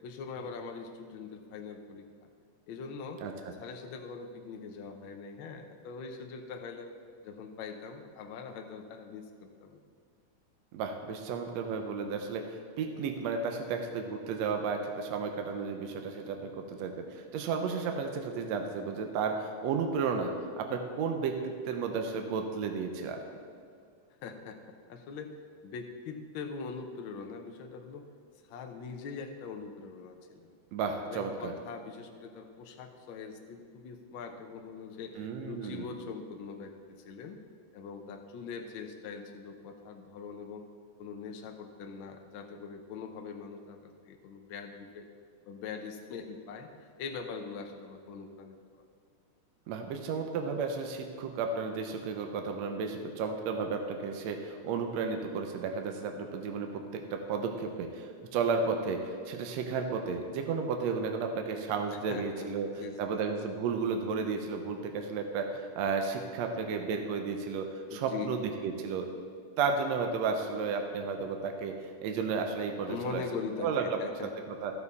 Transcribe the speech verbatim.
ওই সময় আবার আমার স্টুডেন্টদের ফাইনাল পরীক্ষা। এজন্য আচ্ছা। স্যারের সাথে কখনো পিকনিকে যাওয়া হয় নাই, হ্যাঁ? তো ওই সুযোগটা হয়তো যখন পাইতাম আবার হয়তো ওটা মিস করতাম। বাহ! বেশ চমৎকারভাবে বললেন যে আসলে পিকনিক মানে তার সাথে একসাথে ঘুরতে যাওয়া বা একসাথে সময় কাটানোর যে বিষয়টা সেটা আপনি করতে চাইতেন। তো সর্বশেষ আপনার কাছে একটা জিনিস জানতে চাইবো যে তার অনুপ্রেরণা আপনার কোন ব্যক্তিত্বের মধ্যে আসলে বদলে দিয়েছে আর? আসলে ব্যক্তিত্ব এবং অনুপ্রেরণা বিষয়টা হলো স্যার নিজেই একটা অনুপ্রেরণা ছিলেন। বাহ! তার চমৎকার। কথা বিশেষ করে তার পোশাক চয়েস তিনি খুবই স্মার্ট এবং হলো যে হুম। রুচিবোধ সম্পন্ন ব্যক্তি ছিলেন এবং তার চুলের যে স্টাইল ছিল, কথার ধরন এবং কোনো নেশা করতেন না। যাতে করে কোনোভাবে মানুষ তার কাছ থেকে কোনো ব্যাড ইফেক্ট বা ব্যাড স্মেল পায়। এই ব্যাপারগুলো আসলে আমাকে অনুপ্রাণিত করে। বাহ! বেশ চমৎকারভাবে আসলে শিক্ষক আপনার যে শিক্ষকের কথা বললেন, বেশ চমৎকারভাবে আপনাকে সে অনুপ্রাণিত করেছে। দেখা যাচ্ছে আপনার প জীবনের প্রত্যেকটা পদক্ষেপে, চলার পথে, সেটা শেখার পথে, যেকোনো পথে হোক না কেন আপনাকে সাহস জাগিয়েছিল। জি, জি। তারপর দেখা যাচ্ছে ভুলগুলো ধরে দিয়েছিল। ভুল থেকে আসলে একটা আ শিক্ষা আপনাকে বের করে দিয়েছিল। জি, স্বপ্ন জি। দেখিয়েছিল। তার জন্য হয়তোবা আসলে আপনি হয়তোবা তাকে এইজন্য আসলে এই পর্যায়ে চলে মনে আসছেন। করি ভালো তাকে। লাগলো আপনার সাথে কথা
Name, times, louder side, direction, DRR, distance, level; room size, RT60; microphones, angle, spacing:
voice 1, 0.0-2.1 2.7-6.9 7.2-9.8 24.2-28.1 28.5-30.5 31.0-37.4 37.7-40.7 41.0-45.0 45.4-48.6 62.1-63.2 67.9-68.4 72.9-74.3, left 5 dB, 80° left, 4 dB, 1.1 m, -42 dB
voice 2, 10.7-23.2 30.7-31.5 35.2-35.9 49.7-62.7 63.0-69.1 69.6-71.8 72.0-73.2 73.6-73.9 74.5-74.7, right 5 dB, 75° right, 4 dB, 1.9 m, -33 dB
14.0 x 6.9 x 4.1 m, 2.3 s
omnidirectional pair, 3.3 m